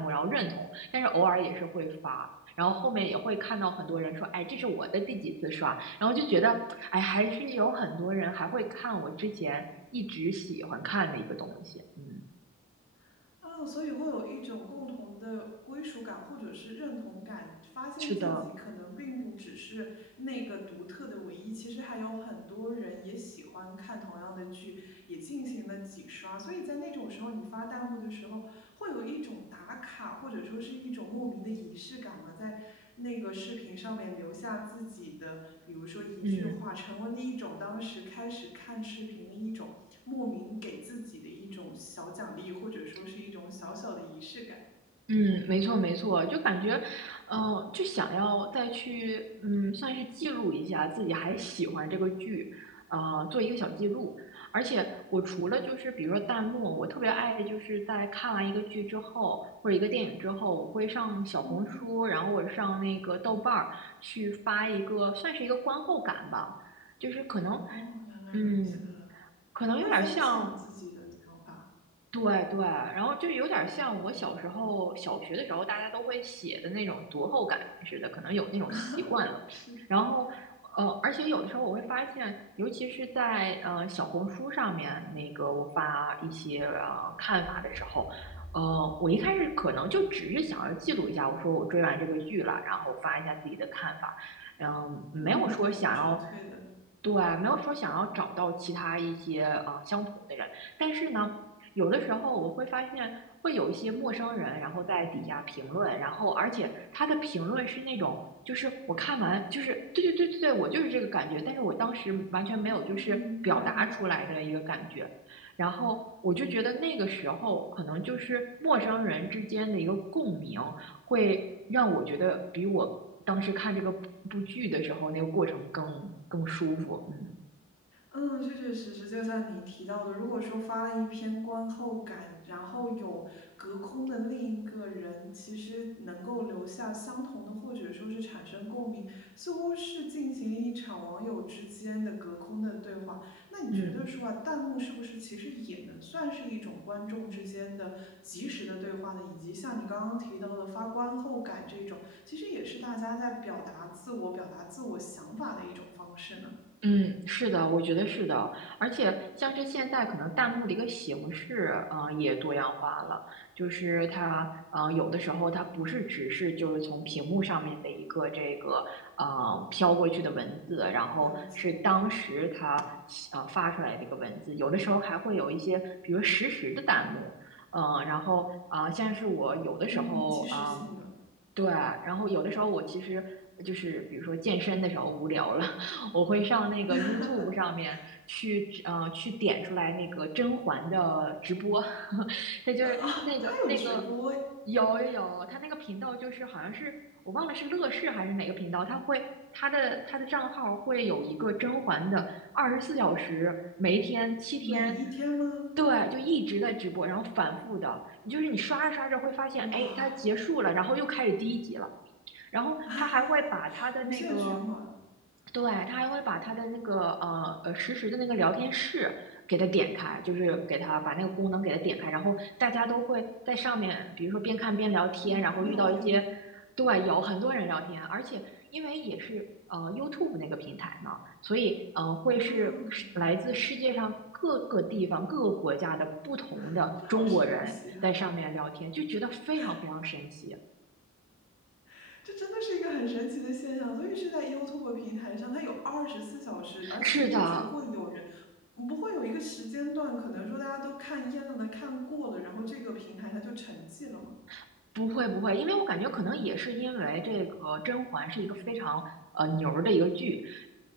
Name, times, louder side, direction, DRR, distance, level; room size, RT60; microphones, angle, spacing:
voice 1, 0.0-2.3 2.6-9.6 9.9-12.2 18.0-18.4 36.2-36.6 45.1-59.4 59.6-67.8 68.3-69.3 69.5-70.5 72.1-79.6 79.9-96.2 97.0-101.3 101.6-108.2 108.5-113.2 113.4-121.4 121.7-122.9 123.3-124.0 124.2-127.3 143.7-144.0 156.8-180.8 181.6-193.0 193.2-194.0 194.7-196.9 197.3-199.2 199.5-204.9 205.8-211.9 212.3-214.6 215.5-226.2 226.8-228.4 228.7-237.7 238.0-240.6 246.8-247.7 254.5-254.6 254.9-260.7, right 4 dB, 85° right, 9 dB, 0.9 m, -30 dB
voice 2, 13.4-35.4 35.7-39.7 40.1-44.6 61.4-61.8 67.7-69.1 69.8-71.7 78.7-79.1 79.5-79.8 95.2-96.7 112.4-114.2 127.9-156.5 171.2-172.0 179.9-181.1 186.9-187.5 187.9-188.0 192.8-194.4 204.6-205.7 209.5-210.2 212.9-213.2 213.7-214.9 225.2-226.4 232.5-233.5 236.6-238.0 239.5-239.8 241.9-248.4 248.8-254.3, left 1 dB, 75° left, 0 dB, 2.3 m, -38 dB
sound 1, 86.6-92.5 94.1-94.6 97.2-97.3, equal, 25° left, 0.9 m, -51 dB
8.5 x 6.8 x 6.6 m, 0.99 s
head